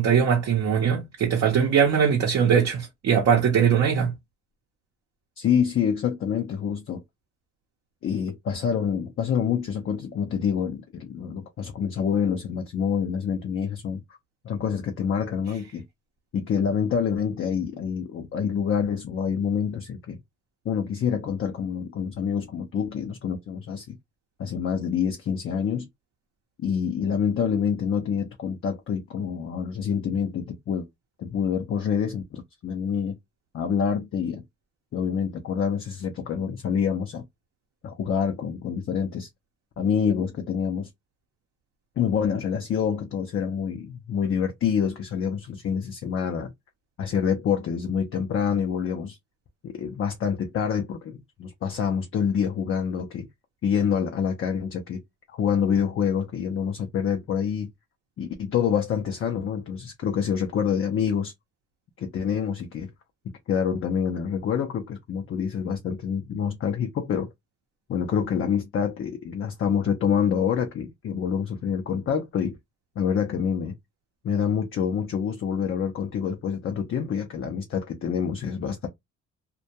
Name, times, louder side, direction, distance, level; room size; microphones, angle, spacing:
voice 1, 0.0-4.1, right 7 dB, 55° right, 0.7 m, -21 dB
voice 2, 5.4-7.0 8.0-14.0 14.4-15.8 16.3-20.2 20.6-24.0 24.4-25.9 26.6-30.9 31.2-33.2 33.5-34.4 34.9-37.2 37.8-39.3 39.8-40.9 42.0-46.5 47.0-49.2 49.6-53.3 53.6-55.0 55.3-57.7 58.2-61.3 62.0-62.9 63.5-67.3 67.9-72.6 73.0-73.8 74.2-78.9, left 7 dB, 45° left, 0.5 m, -27 dB
2.2 x 2.1 x 2.7 m
cardioid pair, 90°, 30 cm